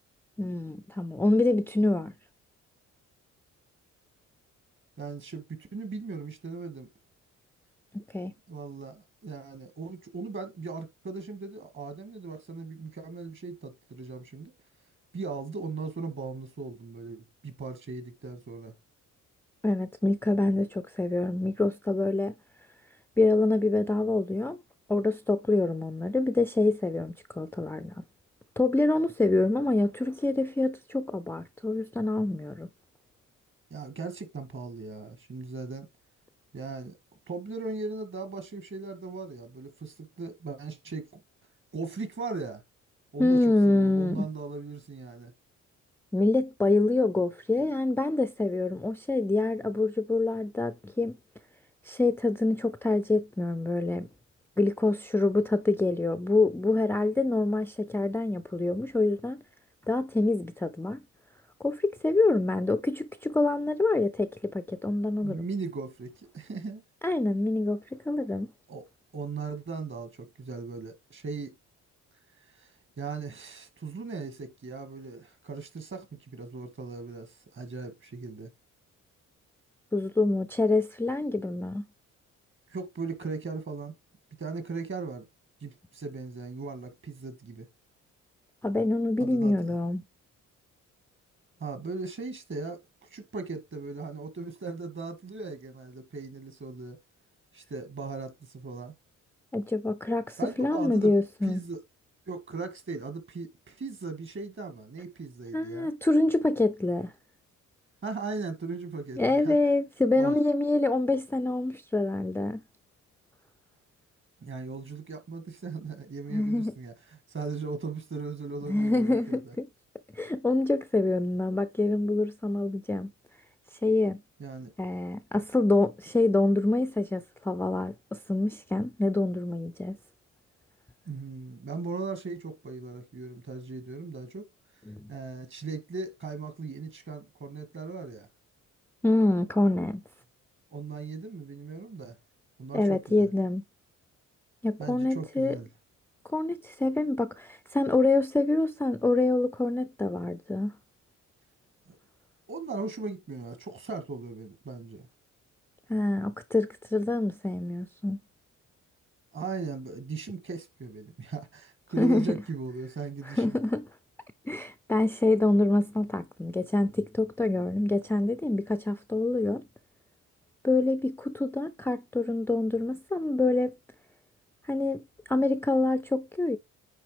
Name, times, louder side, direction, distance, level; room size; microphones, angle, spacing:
voice 1, 0.4-2.1 7.9-8.3 19.6-22.3 23.2-24.6 24.9-28.0 28.6-32.7 43.2-44.3 46.1-51.2 51.8-54.1 54.6-59.4 59.9-61.0 61.6-65.5 67.0-68.5 79.9-81.8 88.6-90.0 99.5-101.6 105.5-107.1 109.2-112.6 116.3-116.7 118.7-119.7 120.1-123.1 123.8-124.2 124.8-130.0 134.9-135.1 139.0-140.0 142.7-143.6 144.6-145.6 146.2-150.7 155.9-158.2 162.0-162.4 163.2-163.9 164.5-169.6 170.6-173.7 174.6-176.6, left 2 dB, 10° left, 0.4 m, -26 dB
voice 2, 5.0-6.9 8.5-14.5 15.1-18.7 33.7-35.9 36.5-37.0 37.3-41.1 41.7-42.6 43.1-45.3 65.2-66.8 68.7-68.9 69.1-71.5 72.6-72.7 73.0-78.5 82.7-83.9 84.4-85.3 85.6-87.7 89.2-89.8 91.6-97.0 97.5-98.9 100.4-101.1 101.5-101.8 102.3-105.9 108.0-109.6 110.2-110.3 114.4-119.5 124.4-124.7 131.1-134.5 135.1-138.3 140.7-142.2 142.6-143.3 144.8-145.7 151.9-152.0 152.5-155.1 159.3-163.6, right 4 dB, 40° right, 2.0 m, -38 dB
9.4 x 3.6 x 5.0 m
cardioid pair, 120°, 30 cm